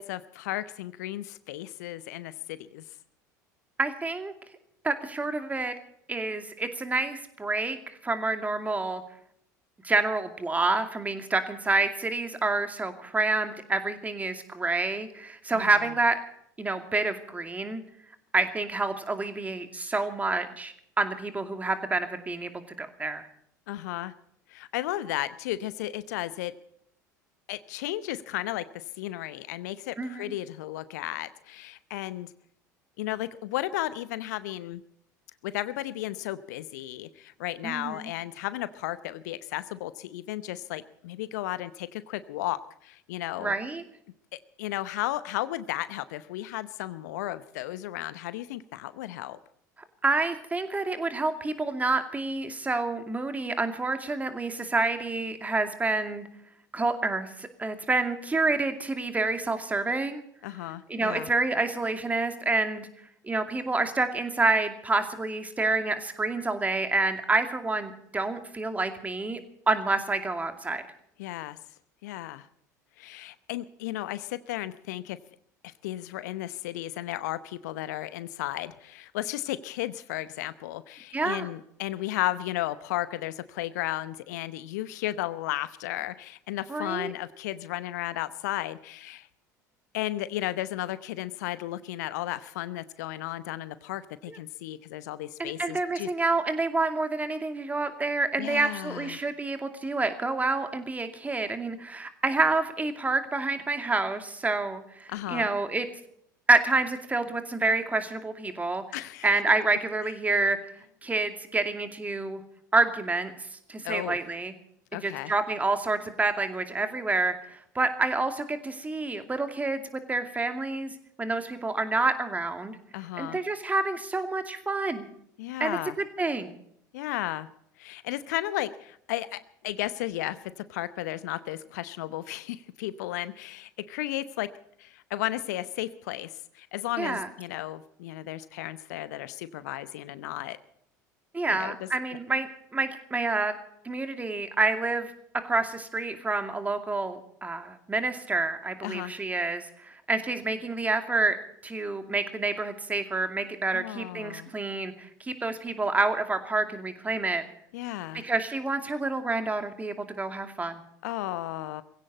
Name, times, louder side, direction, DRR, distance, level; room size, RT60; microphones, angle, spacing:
voice 1, 0.0-2.8 15.5-15.9 23.7-24.1 24.5-26.5 27.5-32.3 33.0-34.8 35.4-43.5 44.3-49.4 60.4-61.3 71.2-71.6 72.0-72.5 73.0-75.2 75.6-89.3 89.9-96.1 98.4-99.2 105.1-105.5 108.9-109.3 113.8-114.2 114.9-115.3 122.9-123.4 125.4-126.0 126.9-127.5 127.8-130.4 130.7-134.5 134.8-140.6 141.5-141.9 148.8-149.1 153.7-154.5 157.7-158.3 161.0-161.8, left 15 dB, 65° left, 16 dB, 0.8 m, -34 dB
voice 2, 3.8-4.3 4.8-5.7 6.1-9.0 9.8-16.2 16.6-17.8 18.3-22.5 22.8-23.3 30.0-30.3 37.6-38.1 43.4-43.8 50.0-56.3 56.7-60.2 60.9-62.9 63.2-69.4 69.7-70.8 81.1-81.5 86.7-87.1 94.3-94.4 95.4-105.9 106.5-108.8 109.2-110.6 111.0-112.4 112.7-114.5 114.9-122.8 123.2-125.1 125.6-126.6 137.0-137.3 141.3-143.5 143.8-145.1 145.4-151.4 151.6-157.4 158.2-160.8, right 3 dB, 15° right, 8 dB, 2.4 m, -28 dB
21.0 x 16.5 x 4.2 m, 0.71 s
figure-of-eight pair, 70°, 10 cm